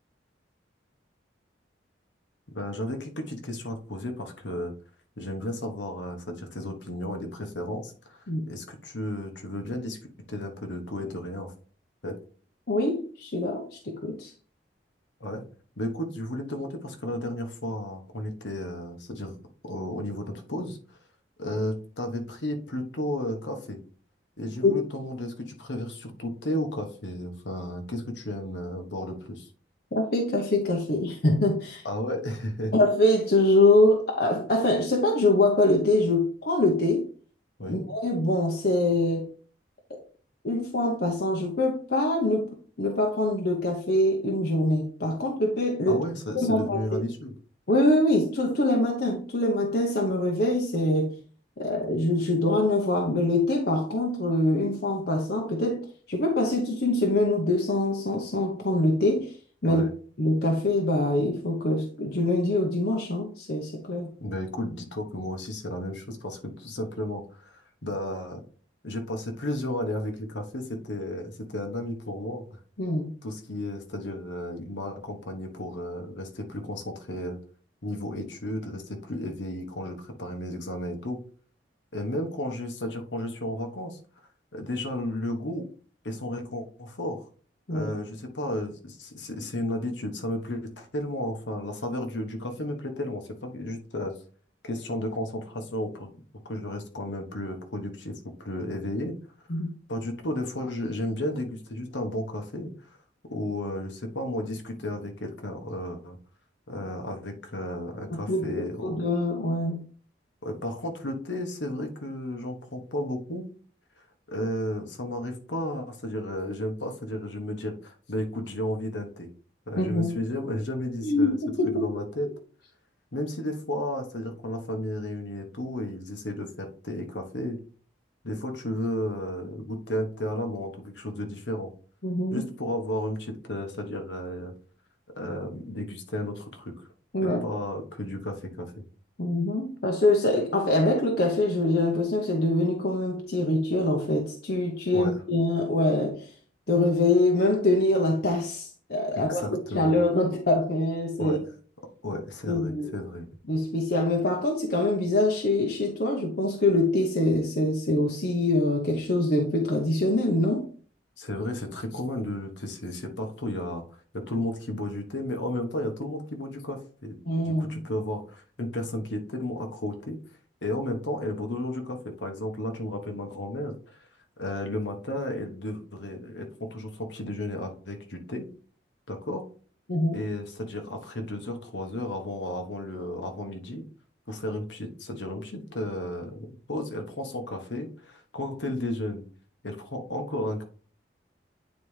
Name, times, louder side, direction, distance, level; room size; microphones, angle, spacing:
voice 1, 2.5-4.7 5.2-10.0 10.3-11.5 12.0-12.2 15.2-15.4 15.8-19.4 19.6-20.8 21.4-23.8 24.4-29.5 31.8-32.7 37.6-37.9 45.9-47.3 59.6-59.9 64.2-68.4 68.8-72.6 73.2-77.4 77.8-81.2 81.9-84.0 84.5-85.7 86.0-87.2 87.7-94.2 94.6-96.1 96.4-99.2 99.9-102.7 103.3-106.2 106.7-109.0 110.4-113.5 114.3-119.3 119.7-121.4 121.6-122.3 123.1-127.6 128.2-131.7 132.3-134.5 135.2-136.7 137.2-138.9 144.9-145.1 149.2-150.0 151.2-151.4 152.0-153.3 161.2-163.8 164.1-170.2 170.6-174.1 174.4-178.5 179.1-179.4 180.1-183.9 184.3-189.2 189.6-190.6, left 1 dB, 80° left, 1.2 m, -33 dB
voice 2, 12.7-14.3 24.6-24.7 29.9-31.9 32.7-37.1 37.7-39.3 40.4-42.5 42.8-46.0 46.3-47.0 47.7-51.1 51.6-59.4 59.6-59.8 60.2-64.1 72.8-73.1 87.7-87.9 99.5-99.7 108.3-109.8 119.8-120.1 121.0-121.8 132.0-132.5 137.1-137.4 139.2-146.3 146.7-151.4 152.5-152.9 153.5-160.7 167.3-167.8 179.9-180.2, left 1 dB, 60° left, 0.9 m, -24 dB
9.1 x 4.2 x 3.3 m
head